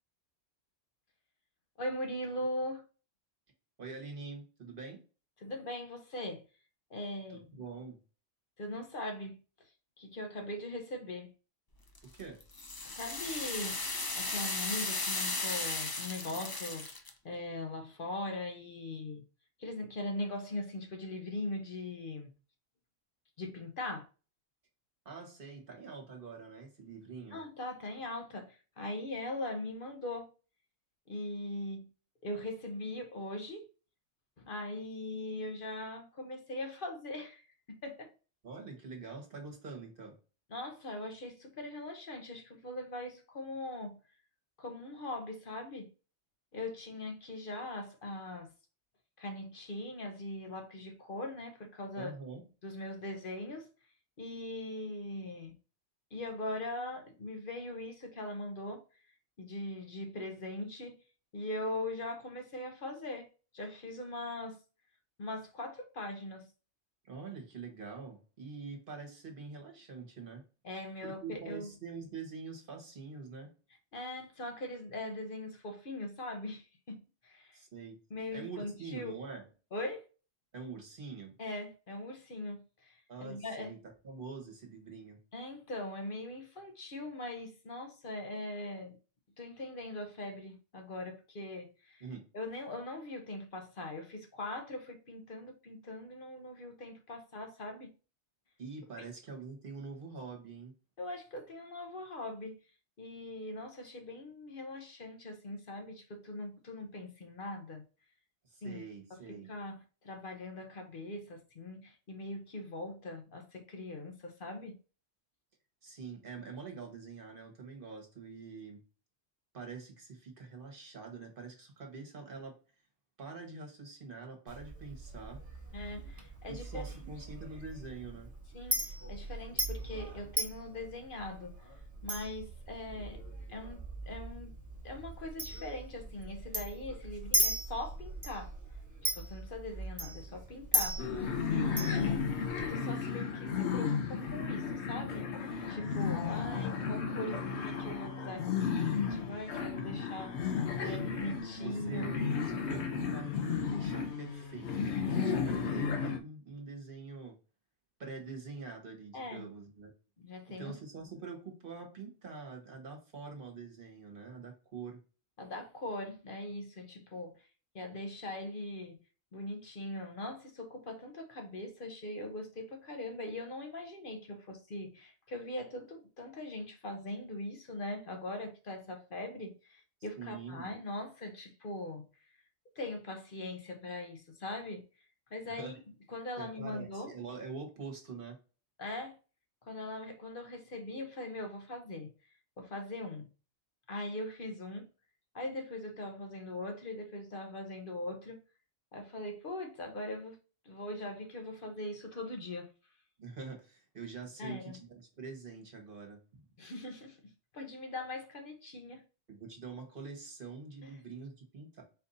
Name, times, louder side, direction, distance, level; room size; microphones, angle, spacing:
voice 1, 1.8-2.8 5.4-6.4 6.9-7.6 8.6-9.7 10.0-11.3 12.8-13.8 14.1-16.9 17.2-19.2 19.6-22.3 23.4-24.1 27.3-30.3 31.1-31.9 32.2-33.7 34.4-38.1 40.5-44.0 44.6-45.9 46.5-48.5 49.2-52.1 52.6-53.7 54.2-55.6 56.1-58.8 59.4-61.0 61.3-63.3 63.5-64.6 65.2-66.5 70.6-71.7 73.9-77.6 78.1-79.2 79.7-80.0 81.4-83.7 85.3-89.0 89.4-92.0 92.3-97.9 99.0-99.1 101.0-102.6 103.0-107.8 108.6-108.8 109.1-114.8 125.7-126.9 128.5-131.5 132.0-133.2 133.5-134.5 134.8-138.5 139.1-141.2 141.5-142.3 142.6-145.3 145.7-150.4 150.8-152.1 159.1-159.5 160.2-160.7 165.4-167.5 167.7-169.0 169.3-182.3 182.8-184.8 185.3-185.7 186.1-187.1 188.8-189.2 189.6-192.1 192.6-193.3 193.9-194.9 195.3-198.4 198.9-200.4 200.6-202.7 204.4-204.8 206.6-209.0 210.8-210.9, left 1 dB, 55° left, 1.0 m, -41 dB
voice 2, 3.8-5.0 7.3-8.0 12.0-12.4 25.0-27.4 38.4-40.2 52.0-52.4 67.0-70.4 71.0-73.5 77.5-78.0 78.3-79.5 80.5-81.3 83.1-83.8 84.0-85.2 92.0-92.3 98.6-100.7 108.4-109.5 115.8-118.8 119.5-122.6 123.2-125.4 126.5-128.3 150.8-151.1 151.6-157.4 158.0-159.9 160.6-165.0 180.2-180.7 185.4-185.8 186.4-188.4 203.2-206.4 209.3-211.8, right 4 dB, 55° right, 1.4 m, -45 dB
sound 1, 11.9-17.1, left 3 dB, 30° left, 0.5 m, -36 dB
Chink clink, 124.5-142.7, equal, 15° right, 1.2 m, -38 dB
sound 2, 141.0-156.2, left 6 dB, 80° left, 1.0 m, -33 dB
4.4 x 2.6 x 4.0 m
omnidirectional pair, 1.1 m